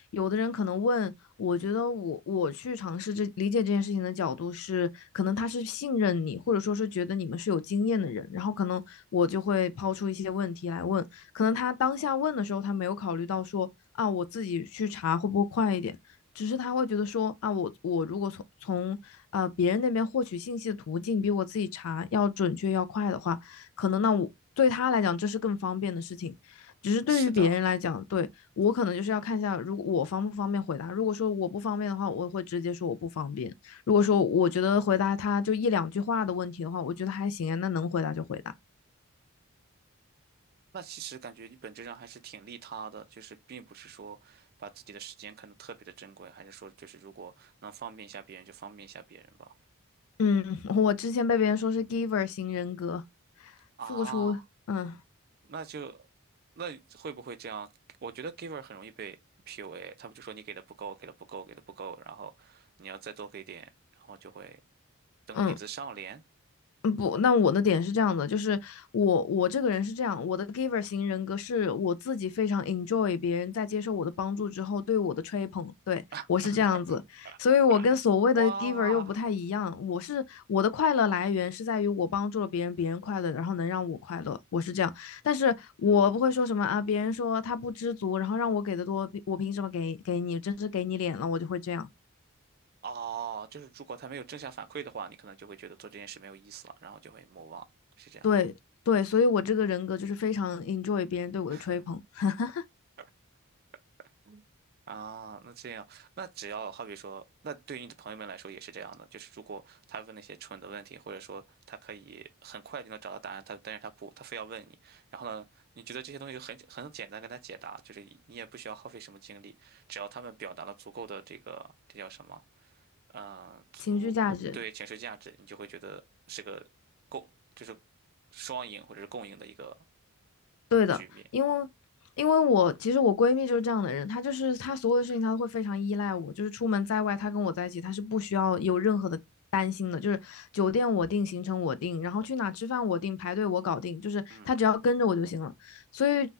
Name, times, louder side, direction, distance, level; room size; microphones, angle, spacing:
voice 1, 0.1-1.1 1.4-4.9 5.1-13.7 14.0-16.0 16.4-19.0 19.3-24.3 24.6-26.3 26.8-28.3 28.6-38.4 50.2-53.0 53.9-54.4 54.7-55.0 65.4-65.5 66.8-76.0 76.3-77.0 77.4-91.9 98.2-98.5 98.9-102.6 123.8-124.6 130.7-131.0 131.3-131.7 132.2-139.2 139.5-146.3, left 6 dB, 70° left, 0.3 m, -28 dB
voice 2, 27.1-27.5 40.7-49.5 53.8-54.4 55.5-56.1 56.6-57.7 58.0-59.2 59.5-64.6 65.3-66.2 76.1-76.7 77.2-77.4 77.7-77.8 78.4-79.2 92.8-97.7 98.0-98.3 101.5-101.7 103.0-103.1 104.3-104.4 104.9-122.7 123.1-126.7 127.1-127.3 127.6-127.8 128.3-129.8 130.9-131.2 144.3-144.5, right 6 dB, 45° right, 0.3 m, -42 dB
2.5 x 2.2 x 3.3 m
head